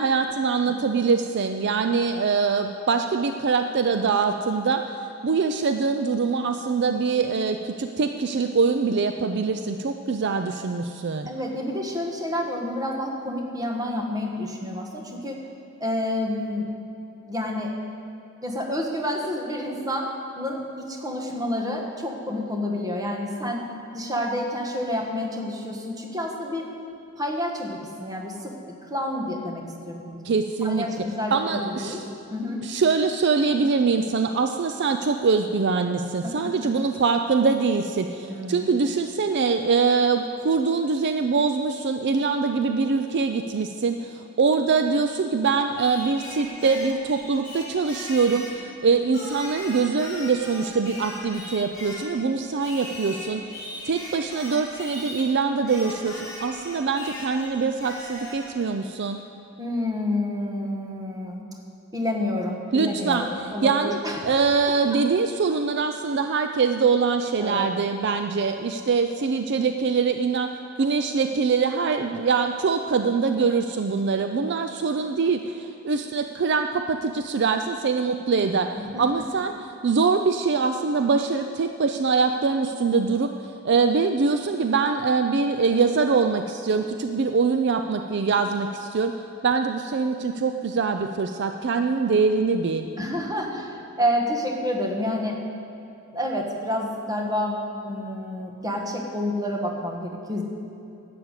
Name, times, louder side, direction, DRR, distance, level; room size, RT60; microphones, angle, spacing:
voice 1, 0.0-11.3 30.2-30.9 31.3-32.0 32.6-59.2 62.7-64.0 64.2-79.5 79.8-83.3 83.6-89.1 89.4-92.9, right 4 dB, 50° right, 7 dB, 0.4 m, -23 dB
voice 2, 11.3-15.4 15.8-16.7 17.2-17.7 18.4-23.6 23.9-26.7 27.2-28.5 28.9-30.2 30.6-32.0 32.3-32.6 36.2-36.5 38.3-38.6 59.6-61.5 61.9-64.3 67.4-67.7 78.9-79.3 93.0-95.4 96.1-100.4, left 1 dB, 15° right, 0 dB, 1.3 m, -29 dB
Singing, 45.8-48.6 49.1-52.2 52.6-55.3 55.6-58.5, left 1 dB, 15° left, 2.6 m, -39 dB
11.5 x 7.9 x 8.1 m, 2.7 s
head